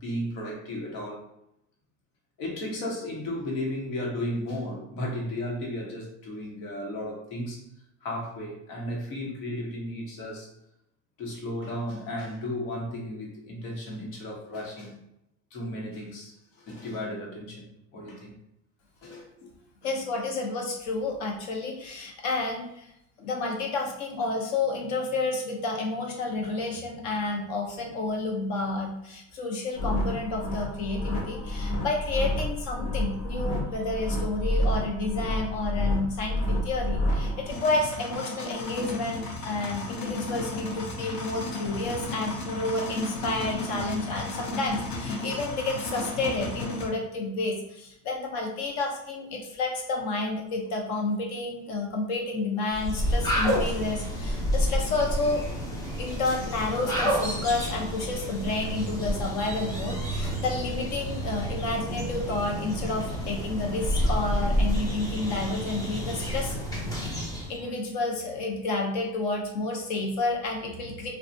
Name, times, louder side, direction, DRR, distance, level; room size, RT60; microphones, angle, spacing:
voice 1, 0.0-1.3 2.4-7.6 8.0-10.5 11.2-15.0 15.5-17.7 17.9-18.3 19.0-19.5, left 1 dB, 70° left, -1 dB, 1.2 m, -34 dB
voice 2, 19.8-22.9 23.2-55.4 56.0-66.9 67.5-71.1, left 3 dB, 50° left, 1 dB, 0.8 m, -30 dB
sound 1, 29.7-46.9, left 1 dB, 85° left, 0.9 m, -31 dB
sound 2, 52.7-67.6, equal, 10° left, 0.4 m, -29 dB
3.3 x 2.4 x 2.6 m, 0.80 s
cardioid pair, 155°, 36 cm